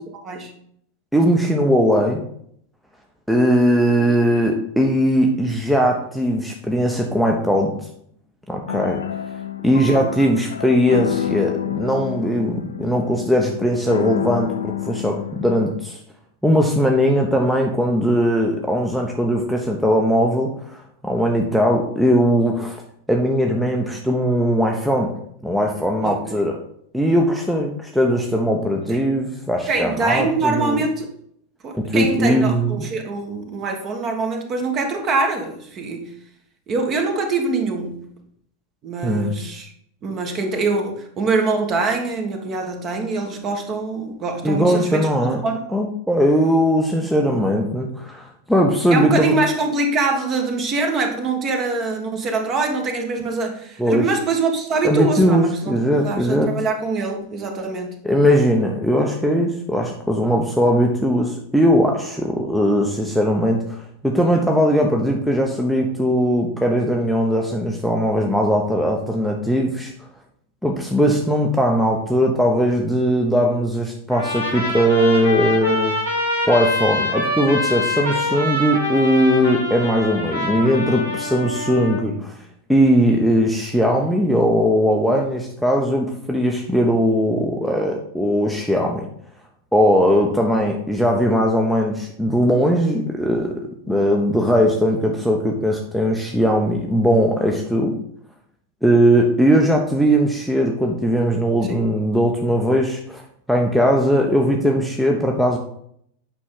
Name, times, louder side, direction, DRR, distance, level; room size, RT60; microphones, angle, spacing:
voice 1, 0.2-0.5 9.8-10.1 26.0-26.4 28.9-29.0 29.7-31.1 31.6-36.1 36.7-38.1 38.8-39.7 40.0-45.1 45.4-45.6 48.9-58.0 82.1-82.2 93.9-94.0 101.6-101.9, right 3 dB, 30° right, 4 dB, 1.4 m, -24 dB
voice 2, 1.1-2.2 3.3-7.7 8.5-9.0 9.6-16.0 16.4-22.8 23.1-25.1 25.4-26.6 26.9-30.8 31.8-32.9 39.0-39.4 44.4-45.4 45.7-49.3 53.8-54.1 54.8-56.5 58.0-69.9 70.6-76.0 76.5-82.3 82.7-89.1 89.7-93.6 93.9-98.0 98.8-103.2 103.5-105.6, equal, ahead, 0 dB, 0.8 m, -19 dB
sound 1, 8.7-15.8, left 10 dB, 70° left, 0.5 m, -28 dB
Trumpet, 74.1-82.0, left 2 dB, 90° right, 2.6 m, -25 dB
8.4 x 5.3 x 3.7 m, 0.68 s
figure-of-eight pair, 90°, 0 cm